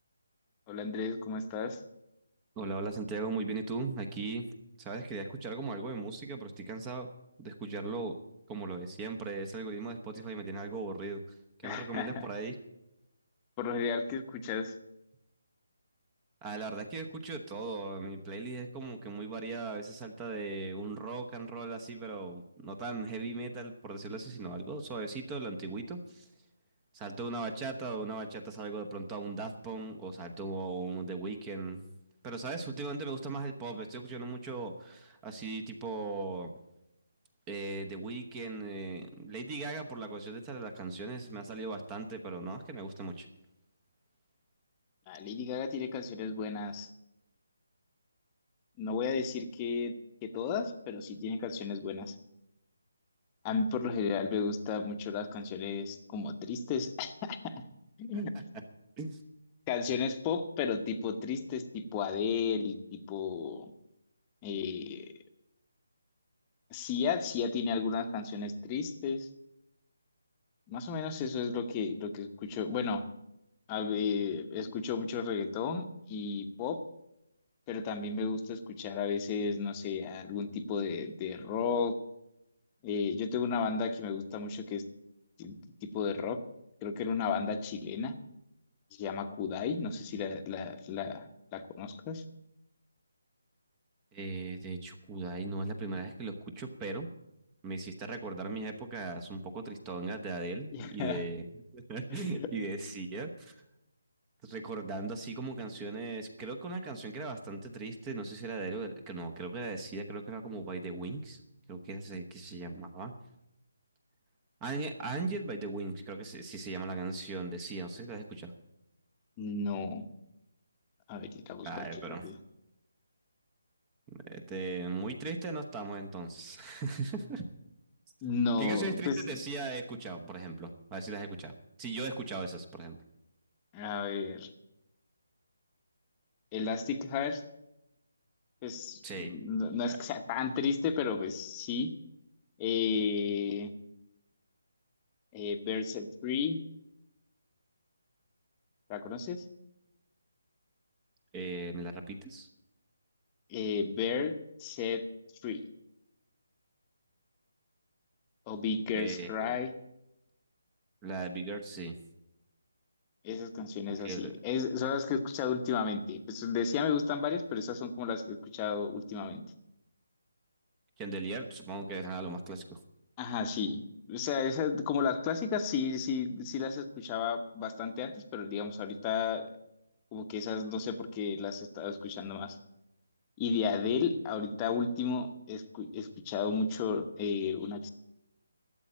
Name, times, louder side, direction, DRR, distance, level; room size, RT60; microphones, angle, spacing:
voice 1, 0.7-1.8 11.6-12.3 13.6-14.7 45.1-46.9 48.8-49.9 50.2-52.1 53.4-57.5 58.0-58.3 59.7-63.7 64.4-65.1 66.7-69.3 70.7-73.0 73.7-76.8 77.7-81.9 82.8-84.8 85.4-86.4 86.8-88.1 89.0-91.2 91.5-92.2 100.7-101.2 102.1-102.5 119.4-120.1 121.1-122.4 128.2-129.4 133.7-134.5 136.5-137.4 138.6-141.9 142.6-143.7 145.3-146.6 148.9-149.4 153.5-154.3 154.6-155.0 155.4-155.6 158.5-159.7 163.2-169.4 173.2-173.8 174.1-179.5 180.1-182.6 183.4-187.9, left 5 dB, 20° left, 7 dB, 1.0 m, -33 dB
voice 2, 2.6-4.4 4.8-7.1 7.4-8.1 8.5-11.2 11.6-12.6 16.4-26.3 26.9-31.8 32.2-36.5 37.5-43.3 58.1-58.2 59.0-59.2 94.1-97.1 97.6-101.5 101.7-103.5 104.4-111.4 111.7-113.1 114.6-118.5 121.6-122.3 124.1-127.4 128.6-133.0 139.0-139.3 139.9-140.0 151.3-152.5 158.9-159.6 161.0-162.0 164.0-164.3 171.0-172.8, right 3 dB, 15° right, 7 dB, 1.0 m, -38 dB
12.5 x 8.0 x 8.8 m, 0.87 s
figure-of-eight pair, 160°, 0 cm